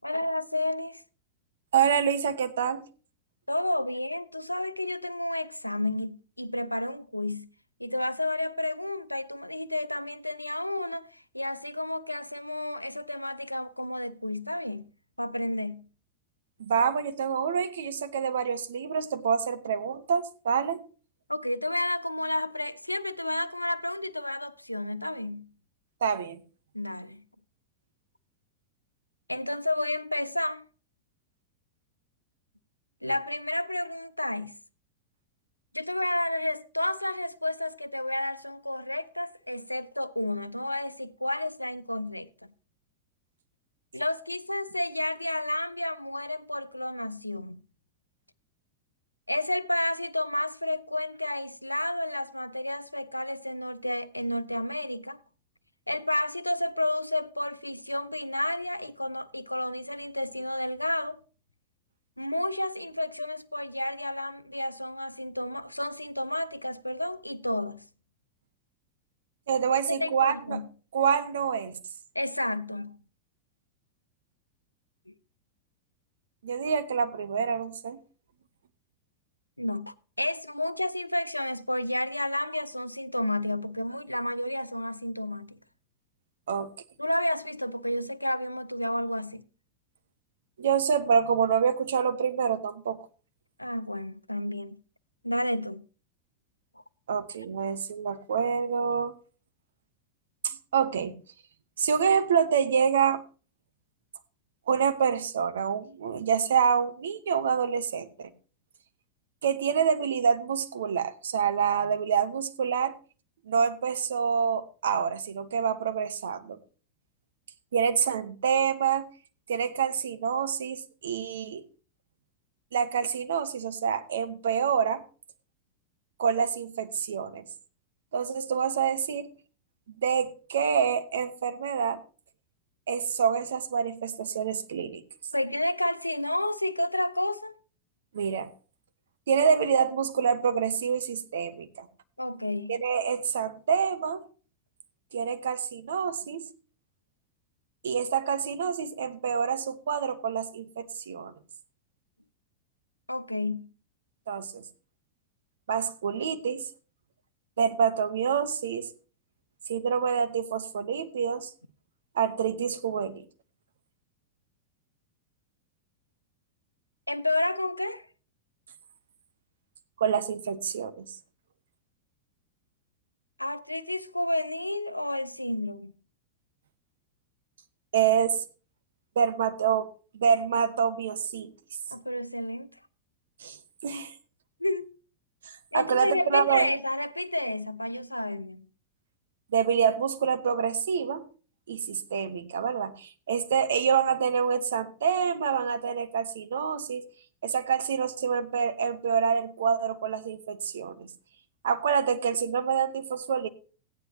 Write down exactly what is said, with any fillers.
Hola, Aracelis. Hola Luisa, ¿qué tal? ¿Todo bien? Tú sabes que yo tengo un examen y, y preparé un quiz y te voy a hacer varias preguntas y tú me dijiste que también tenía uno y así como que hacemos esa temática como de quiz, ¿está bien? Para aprender. Vamos, yo tengo uno y que yo saqué de varios libros, te puedo hacer preguntas, ¿vale? Ok, yo te voy a dar como la pre- siempre te voy a dar como la pregunta y te voy a dar opciones, ¿está bien? Está bien. Dale. Entonces voy a empezar. La primera pregunta es, yo te voy a dar, res- todas las respuestas que te voy a dar son correctas, excepto una. Te voy a decir cuál es la incorrecta. Los quistes de Yardia mueren por clonación. Es el parásito más frecuente aislado en las materias fecales en, Norte, en Norteamérica. El parásito se produce por fisión binaria y, y coloniza el intestino delgado. Muchas infecciones por Yardia lamblia son, son sintomáticas, perdón, y todas. Eh, te voy a decir cuál, no- cuál no es. Exacto. Yo diría que la primera, no sé. No. Es muchas infecciones por Yardia lamblia son sintomáticas, porque muy, la mayoría son asintomáticas. Ok. Tú lo habías visto porque yo sé que habíamos estudiado algo así. Yo sé, pero como no había escuchado lo primero tampoco. Ah, bueno, también. Dale tú. Ok, voy a decir, me acuerdo. Ok. Si un ejemplo te llega una persona, un- ya sea un niño o un adolescente, que tiene debilidad muscular. O sea, la debilidad muscular no empezó ahora, sino que va progresando. Tiene exantema, tiene calcinosis y la calcinosis, o sea, empeora con las infecciones. Entonces, tú vas a decir de qué enfermedad es- son esas manifestaciones clínicas. Pues tiene calcinosis, ¿qué otra cosa? Mira, tiene debilidad muscular progresiva y sistémica. Ok. Tiene exantema, tiene calcinosis y esta calcinosis empeora su cuadro con las infecciones. Ok. Entonces, vasculitis, dermatomiosis, síndrome de antifosfolípidos, artritis juvenil. ¿Empeora con qué? Con las infecciones. ¿Artritis juvenil o el síndrome? Es dermato, dermatomiositis. Ah, pero excelente. Entonces Acuérdate que la repite esa, repite esa para yo saber. Debilidad muscular progresiva y sistémica, ¿verdad? Este, ellos van a tener un exantema, van a tener calcinosis, esa calcinosis va a empe- empeorar el cuadro con las infecciones. Acuérdate que el síndrome de antifosfolípidos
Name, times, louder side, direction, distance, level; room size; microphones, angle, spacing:
voice 1, 0.0-1.0 3.5-7.5 7.8-14.9 15.2-15.9 21.3-25.5 26.7-27.2 29.3-30.7 33.0-34.6 35.7-42.3 43.9-47.6 49.3-55.2 55.9-61.2 62.2-67.8 69.8-70.7 72.1-73.0 75.1-75.2 79.6-85.6 87.0-89.4 93.6-94.8 95.2-95.8 135.3-137.5 142.2-142.8 153.1-153.7 167.1-168.1 173.4-175.9 181.9-182.7 184.6-184.9 185.7-188.6, left 1 dB, 85° left, 0.5 m, -31 dB
voice 2, 1.7-2.8 16.6-20.8 26.0-26.4 69.5-70.6 70.9-71.7 76.4-78.0 86.5-86.7 90.6-93.1 97.1-99.1 100.4-101.1 101.8-103.2 104.7-108.3 109.4-113.0 113.5-116.6 117.7-119.1 119.5-121.7 122.7-125.0 126.2-127.5 128.1-129.3 130.0-132.0 132.9-135.0 138.1-138.5 139.3-141.9 142.7-144.2 145.1-146.4 147.8-151.3 154.3-154.6 155.7-156.7 157.6-158.9 159.7-161.5 162.1-163.2 170.0-171.0 177.9-178.4 179.2-181.5 183.4-183.6 183.8-184.1 185.5-186.7 189.5-191.3 191.7-197.0 197.4-201.1 201.6-203.5, right 7 dB, 65° right, 0.9 m, -27 dB
16.0 x 9.6 x 2.9 m
figure-of-eight pair, 90°, 0 cm